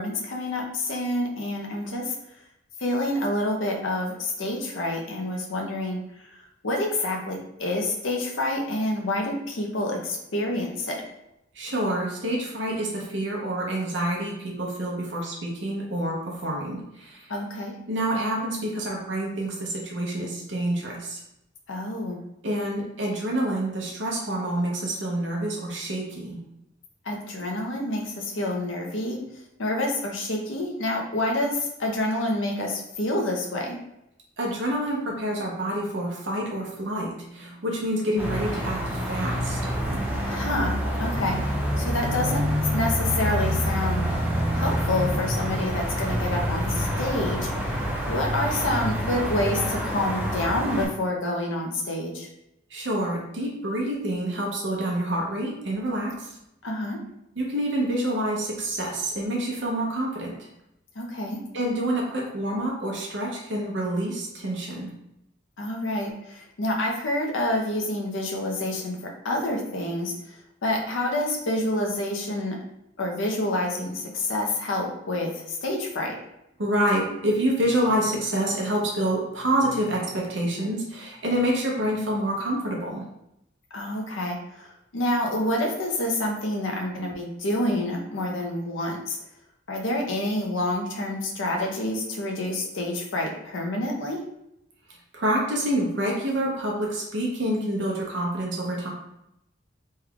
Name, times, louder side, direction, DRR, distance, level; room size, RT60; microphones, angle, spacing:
voice 1, 0.0-2.1 2.8-6.0 6.3-6.4 6.6-11.0 17.3-17.7 21.7-22.2 27.0-29.2 29.6-33.8 40.2-41.4 41.8-42.4 42.7-44.0 44.5-47.5 48.1-52.3 56.6-57.0 60.9-61.4 65.6-69.0 69.2-72.6 73.0-76.1 83.7-89.2 89.7-94.2, left 1 dB, 80° left, 0 dB, 0.7 m, -28 dB
voice 2, 11.5-17.3 17.9-21.2 22.4-26.4 34.4-39.7 52.7-56.3 57.4-60.4 61.5-64.9 76.6-83.0 95.1-98.9, right 1 dB, 65° right, -2 dB, 0.7 m, -27 dB
sound 1, 38.2-50.9, equal, 10° right, 0.7 m, -27 dB
3.2 x 2.3 x 3.6 m, 0.84 s
head